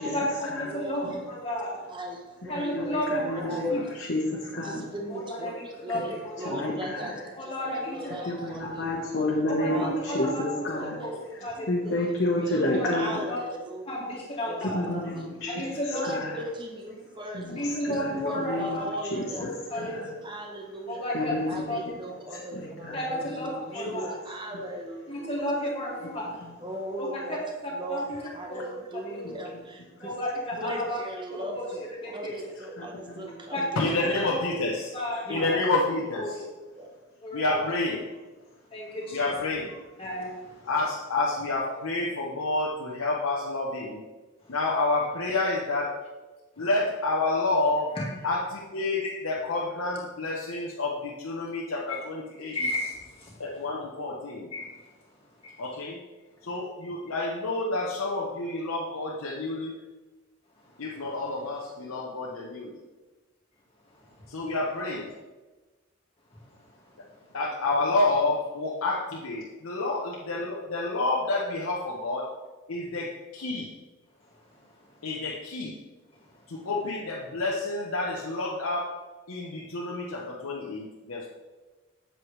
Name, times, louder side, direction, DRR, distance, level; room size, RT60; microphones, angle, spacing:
voice 1, 0.1-1.9 2.5-3.8 5.1-6.7 7.4-8.3 8.6-8.7 9.5-11.9 12.7-13.4 13.9-14.9 15.5-16.2 17.6-18.9 19.3-19.4 19.7-20.0 20.9-21.8 22.9-24.1 25.1-26.5 27.0-27.1 27.6-28.2 28.5-28.6 29.0-29.4 30.0-31.0 31.3-31.7 32.0-32.3 33.5-34.4 34.9-35.6 36.2-36.4 37.2-37.6 38.7-39.3 40.0-40.7 44.4-44.5 46.6-46.7 48.0-48.1 49.0-49.1 52.5-53.4 54.5-54.8 55.4-55.6 60.6-60.7 64.0-64.5 66.7-67.4 74.4-74.5 74.7-75.1 76.2-76.3, left 1 dB, 25° left, -4 dB, 2.1 m, -33 dB
voice 2, 0.7-1.2 1.9-3.8 4.6-9.1 9.7-10.2 10.8-11.5 11.8-12.0 12.3-13.8 14.5-19.4 19.7-21.0 21.4-23.2 23.6-25.7 26.6-27.5 27.7-30.1 30.6-34.7 35.1-35.6 36.7-36.9, right 1 dB, 20° right, 1 dB, 1.0 m, -38 dB
voice 3, 2.5-4.8 5.9-6.1 6.4-7.2 8.1-11.0 11.7-13.2 14.6-15.6 16.0-16.4 17.3-17.6 17.8-19.5 19.8-20.1 21.1-21.7 22.3-23.0 23.5-23.8 26.4-26.5 29.2-29.4 32.8-33.3 33.8-33.9, left 1 dB, 55° left, -4 dB, 1.2 m, -31 dB
voice 4, 33.8-34.9 35.3-36.3 37.3-38.0 39.1-39.7 40.7-44.0 44.5-45.9 46.6-47.9 48.2-52.5 53.4-54.5 55.6-56.0 56.4-59.7 60.8-62.8 64.3-65.1 67.3-72.3 72.7-73.7 75.0-75.8 76.5-78.9 79.3-81.3, left 2 dB, 80° left, -3 dB, 0.9 m, -29 dB
7.8 x 7.8 x 3.2 m, 1.2 s
head